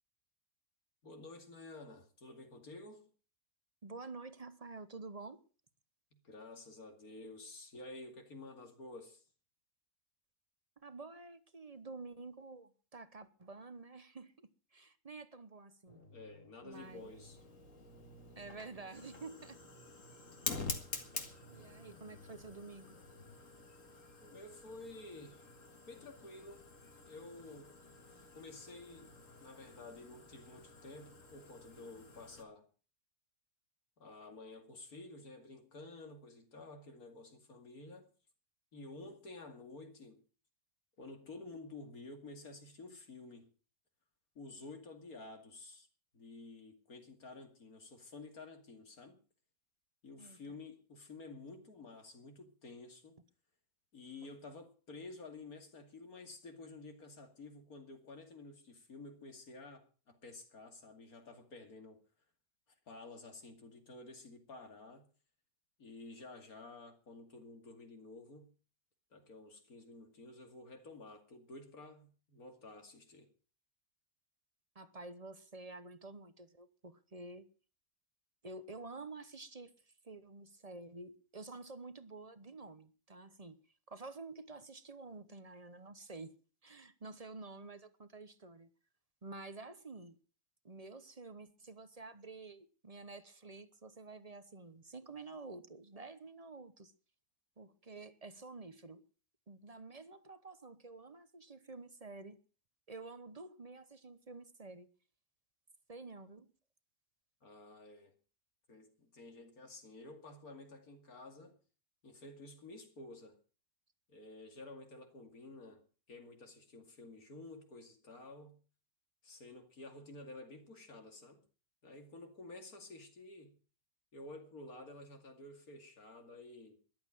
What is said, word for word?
Boa noite, Nayana. Tudo bem contigo? Boa noite, Rafael. Tudo bom? Graças a Deus. E aí, o que é que manda as boas? A boa é que domingo tá acabando, né? Nem é tão bom assim. É, nada de bom Mas isso. é verdade. E aí, como é que foi seu domingo? O meu foi bem tranquilo. Eu comecei, na verdade, não tive muito tempo por conta de eu passar a manhã com os filhos, né, brincando, coisa e tal, aquele negócio em família. E ontem à noite, quando todo mundo dormiu, eu comecei a assistir um filme, Os Oito Odiados, de Quentin Tarantino. Eu sou fã de Tarantino, sabe? E o Eita. filme, o filme é muito massa, muito tenso. E eu tava preso ali, imerso naquilo, mas depois de um dia cansativo, quando deu quarenta minutos de filme, eu comecei a, a pescar, sabe? Já tava perdendo falas assim, tudo. Então eu decidi parar. E já já, quando todo mundo dormir de novo, daqui a uns quinze minutinhos, eu vou retomar. Tô doido pra voltar a assistir. Rapaz, você aguentou muito, viu? Porque eu, eu amo assistir filme, série. Eu só não sou muito boa de nome, tá? Assim, qual foi o filme que tu assistiu ontem, Nayana? Não sei. Não sei o nome, mas eu conto a história. Mas é assim, meus filmes, se você abrir minha Netflix, você vai ver assim, cinco minutos, dez minutos, porque é sonífero. Da mesma proporção que eu amo assistir filme e série, eu amo dormir assistindo filme e série. Sei não, viu? Ah, é. Tem tem gente que é assim. Eu, particularmente aqui em casa, enfrento isso com minha esposa. É, geralmente ela combina, quer muito assistir um filme junto, coisa e tal, sendo que a rotina dela é bem puxada, sabe? Aí quando começa a assistir, eu olho pro lado, ela já tá de olho fechado, aí.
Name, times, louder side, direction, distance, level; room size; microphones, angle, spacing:
voice 1, 1.0-3.1 6.1-9.2 16.1-17.4 24.2-25.4 25.9-26.7 27.0-27.8 28.3-29.1 29.4-32.7 34.0-38.1 38.7-40.2 41.0-43.5 44.3-45.9 46.1-49.2 50.0-53.2 53.9-62.0 62.9-65.1 65.8-68.5 69.1-73.3 107.4-108.1 108.7-111.6 112.0-113.4 114.1-115.8 116.1-118.6 119.2-121.4 121.8-123.6 124.1-126.8, left 2 dB, 85° left, 3.0 m, -51 dB
voice 2, 3.8-5.4 10.8-16.0 16.6-17.1 18.4-19.6 21.5-23.0 50.2-50.4 74.7-77.5 78.4-83.6 83.9-86.3 86.6-88.7 89.2-90.2 90.6-96.9 97.6-99.0 99.5-102.4 102.9-104.9 105.9-106.5, right 3 dB, 30° right, 0.9 m, -50 dB
sound 1, 15.9-23.4, equal, 45° left, 3.3 m, -61 dB
Fire, 16.7-32.4, left 4 dB, 65° left, 2.3 m, -48 dB
14.0 x 11.5 x 6.2 m
omnidirectional pair, 1.5 m